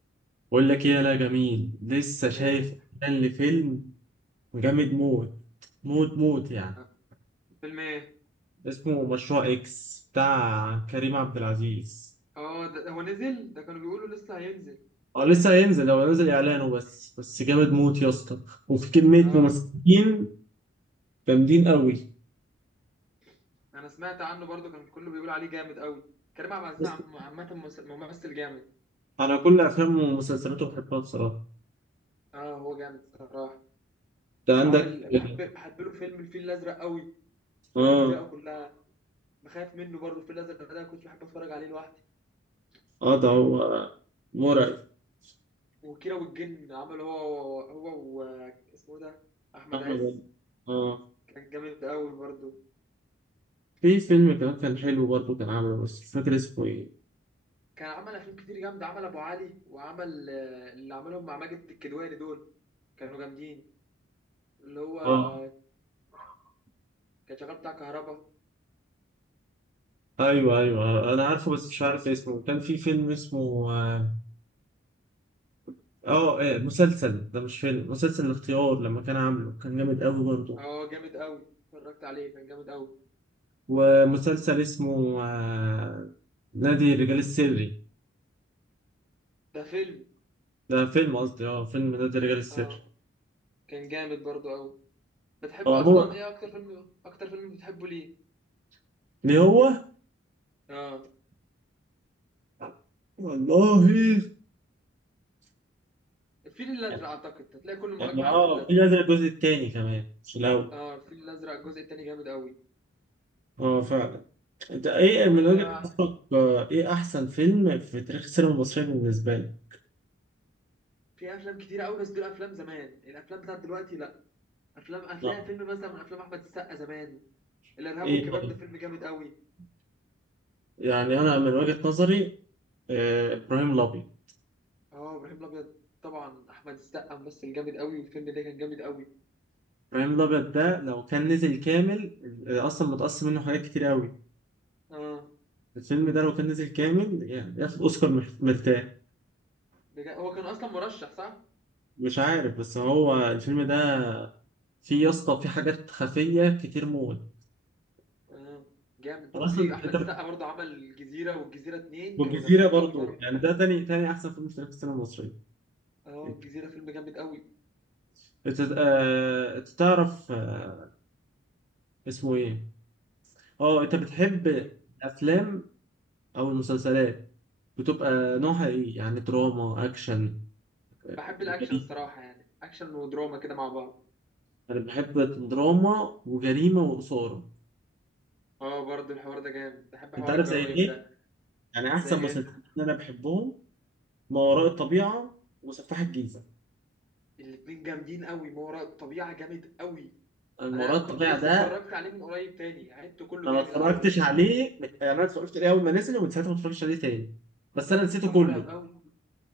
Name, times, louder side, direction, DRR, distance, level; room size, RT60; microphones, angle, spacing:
voice 1, 0.5-2.6 3.0-3.9 4.5-5.3 5.8-6.7 8.6-12.1 15.1-20.3 21.3-22.0 26.8-26.9 29.2-31.3 34.5-35.4 37.7-38.2 43.0-43.9 44.3-44.8 49.7-50.2 50.7-51.0 53.8-56.9 65.0-65.3 70.2-74.1 76.0-80.6 83.7-86.1 86.5-87.7 90.7-92.7 95.7-96.1 99.2-99.8 102.6-102.7 103.2-104.3 108.0-110.7 113.6-114.2 114.7-115.7 116.0-119.5 125.2-125.3 128.0-128.5 130.8-132.3 132.9-134.0 139.9-144.1 145.8-148.9 152.0-154.3 154.9-157.2 159.3-160.1 162.2-165.3 166.2-166.3 168.4-170.9 172.1-172.6 173.6-174.7 175.0-175.6 176.3-177.1 177.8-180.4 181.0-181.2 181.7-181.8 184.7-187.4 190.2-190.9 191.7-192.3 192.8-193.5 194.3-195.3 195.6-196.4 200.6-201.7 203.5-207.3 207.8-208.6, right 2 dB, 40° right, 3 dB, 0.7 m, -24 dB
voice 2, 2.3-2.7 6.7-6.9 7.6-8.1 12.4-14.8 19.2-19.5 23.2-23.4 23.7-26.0 26.3-28.6 32.3-33.6 34.6-37.1 37.8-38.7 39.4-41.9 45.8-48.5 48.9-49.2 49.5-50.1 51.3-52.5 57.8-62.4 63.0-63.6 64.6-65.5 66.1-66.3 67.3-68.2 80.6-81.5 81.7-82.9 89.5-90.0 92.5-92.8 93.7-94.7 95.4-98.1 100.7-101.0 106.4-108.7 110.7-112.5 115.2-115.9 121.2-124.1 124.7-127.2 127.8-129.3 134.9-135.7 136.0-139.1 144.9-145.3 149.9-151.4 158.3-158.7 159.0-163.1 166.0-167.4 174.5-174.7 181.1-183.9 188.6-191.0 192.0-192.4 197.4-200.1 200.7-204.1 208.3-208.9, equal, 5° right, -1 dB, 2.6 m, -38 dB
20.5 x 8.9 x 2.2 m, 0.41 s
head